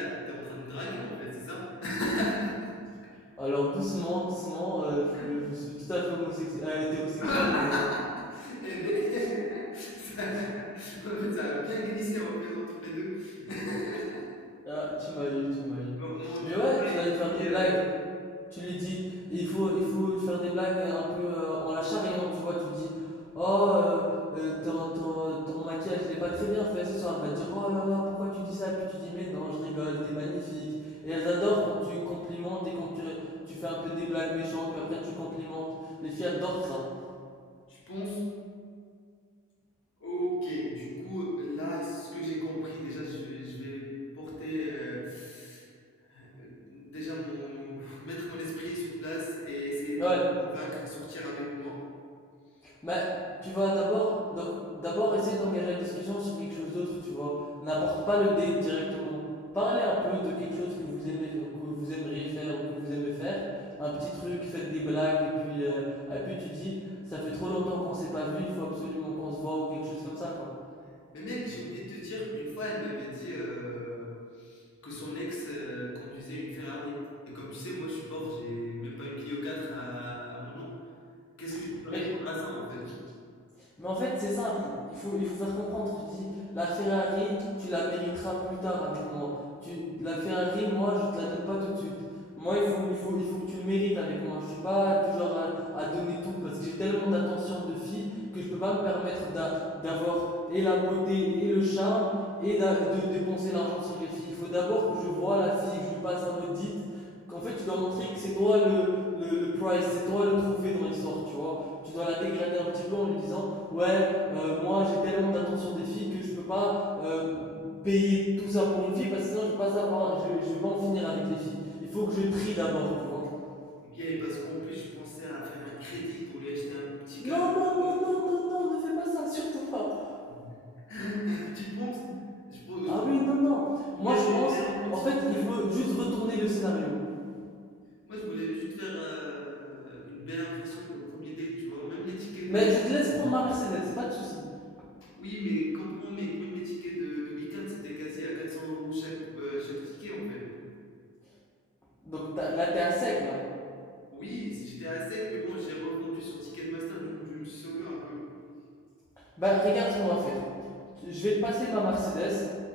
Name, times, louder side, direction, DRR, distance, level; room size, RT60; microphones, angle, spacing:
voice 1, 0.0-2.7 5.1-5.3 7.2-14.3 16.0-17.7 37.7-38.2 40.0-43.9 44.1-45.6 46.1-51.8 71.1-74.1 74.4-77.0 77.3-80.7 81.4-82.8 123.8-127.9 130.3-130.5 130.9-132.0 132.5-133.1 133.9-135.4 138.1-142.6 145.0-150.4 154.1-158.2, equal, 60° left, -5 dB, 0.8 m, -35 dB
voice 2, 3.4-7.8 14.6-16.0 16.4-17.8 18.5-23.1 23.4-24.1 24.3-36.9 50.0-50.2 52.8-59.2 59.5-66.8 67.1-70.5 81.9-82.1 83.8-91.9 92.4-123.3 127.2-130.1 132.9-134.5 134.9-137.0 142.5-144.4 152.0-153.4 159.4-160.4 161.0-162.4, left 1 dB, 10° left, -9 dB, 0.3 m, -30 dB
4.2 x 2.4 x 2.7 m, 2.1 s
head